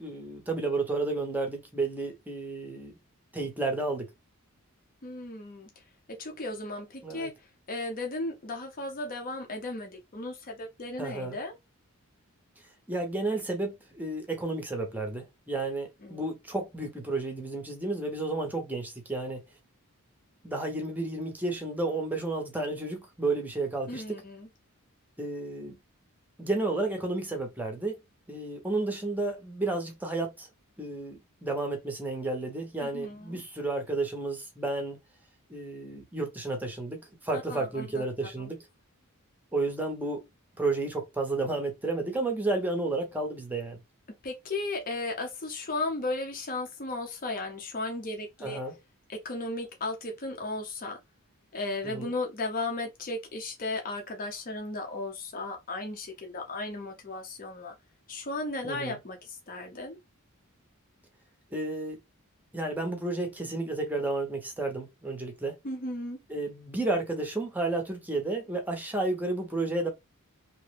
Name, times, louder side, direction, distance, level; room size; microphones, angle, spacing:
voice 1, 0.0-3.0 3.3-4.1 7.0-7.3 11.0-11.4 12.9-19.4 20.4-24.0 25.2-25.7 26.4-28.0 28.3-30.5 30.8-35.0 35.5-38.7 39.5-40.3 40.6-43.8 48.4-48.7 51.8-52.1 58.6-59.0 61.5-62.0 62.5-65.6 66.3-69.9, right 2 dB, 10° right, 0.7 m, -32 dB
voice 2, 5.0-5.8 6.1-11.5 16.0-16.2 23.9-24.5 32.8-33.4 37.3-38.0 38.4-38.5 44.2-48.7 49.1-51.0 51.5-57.7 58.1-60.0 65.6-66.2, left 2 dB, 40° left, 0.6 m, -35 dB
2.8 x 2.1 x 3.2 m
head